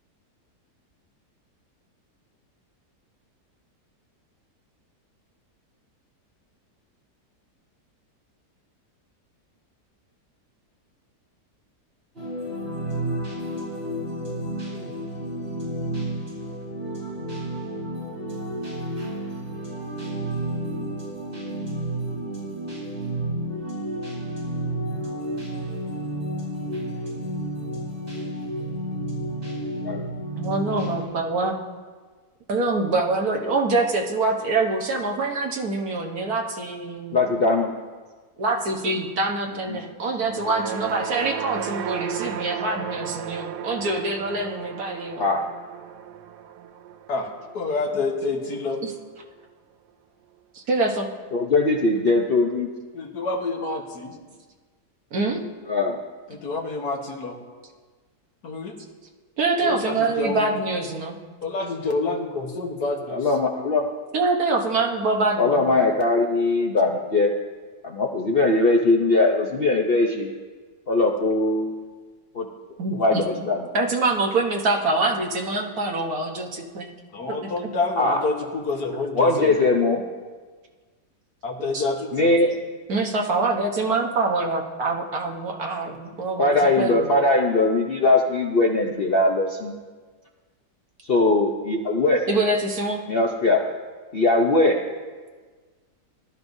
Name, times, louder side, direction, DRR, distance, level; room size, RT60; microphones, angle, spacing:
sound 1, 12.2-31.0, right 1 dB, 35° right, 5.0 m, -31 dB
voice 1, 30.3-31.6 32.5-37.2 38.4-45.3 48.8-48.9 50.5-51.1 55.1-55.4 59.4-61.2 64.1-65.6 72.8-73.2 73.7-76.9 77.3-77.7 81.7-81.8 82.9-87.1 92.3-93.0, right 3 dB, 65° right, 2 dB, 1.6 m, -25 dB
voice 2, 37.1-37.7 39.7-39.8 45.2-45.4 51.3-52.7 55.7-56.0 63.1-63.8 65.4-67.3 67.8-70.3 70.9-71.8 72.3-72.5 72.9-73.6 78.0-78.2 79.1-80.0 82.1-82.6 86.4-89.7 91.0-92.2 93.1-93.6 94.1-94.8, left 2 dB, 50° left, 1 dB, 0.7 m, -20 dB
sound 2, 40.2-48.6, right 9 dB, 85° right, 1.2 m, -34 dB
voice 3, 47.1-48.8 52.9-54.2 56.3-57.4 58.4-58.7 59.6-60.4 61.4-63.3 77.1-79.7 81.4-82.3, left 3 dB, 75° left, 1 dB, 1.9 m, -28 dB
18.0 x 12.0 x 2.7 m, 1.4 s
omnidirectional pair, 1.7 m